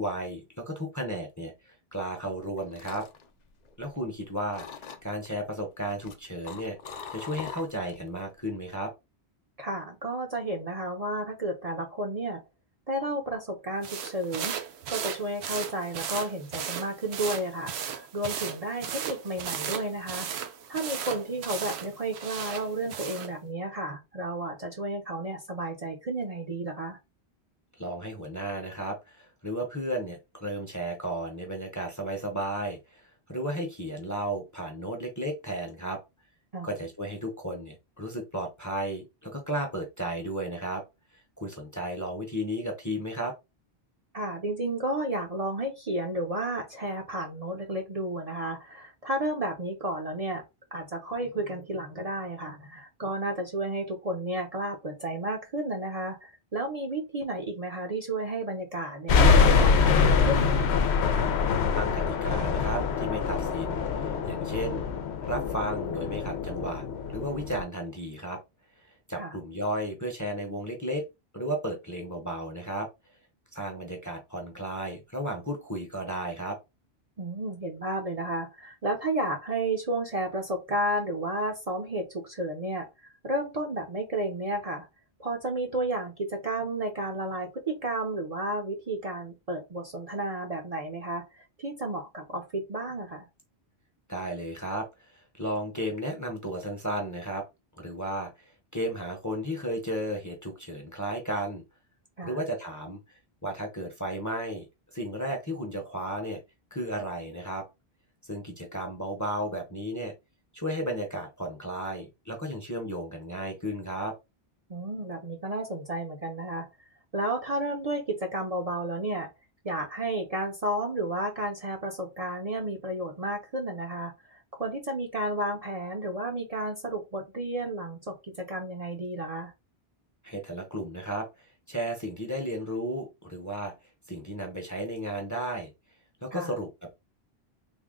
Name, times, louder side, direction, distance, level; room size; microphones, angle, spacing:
voice 1, 0.0-3.1 3.8-4.7 5.0-6.8 7.1-8.9 27.8-33.0 33.3-36.0 36.6-40.8 41.4-43.3 61.7-64.9 65.2-66.9 67.1-68.4 69.1-71.0 71.3-72.9 73.5-76.6 94.1-97.4 97.8-98.3 98.7-101.6 102.2-103.0 103.4-104.6 104.9-106.4 106.7-107.6 108.2-110.1 110.5-114.1 130.2-133.7 134.1-135.7 136.2-136.9, right 1 dB, 20° left, 0.8 m, -34 dB
sound 1, 2.3-4.2 4.5-5.3 5.8-8.1 8.4-8.7, left 6 dB, 50° left, 0.6 m, -42 dB
voice 2, 9.6-12.4 12.9-14.6 14.9-20.3 20.7-27.0 36.5-36.7 44.1-50.4 50.7-60.7 69.2-69.4 77.2-82.9 83.2-84.9 85.2-93.3 102.2-102.4 114.7-116.7 117.1-119.3 119.6-129.5 136.3-136.5, right 1 dB, 40° right, 0.7 m, -32 dB
sound 2, 13.8-23.3, right 8 dB, 90° right, 0.9 m, -36 dB
sound 3, 59.1-67.6, left 5 dB, 90° left, 0.9 m, -24 dB
3.5 x 2.2 x 3.6 m
omnidirectional pair, 1.1 m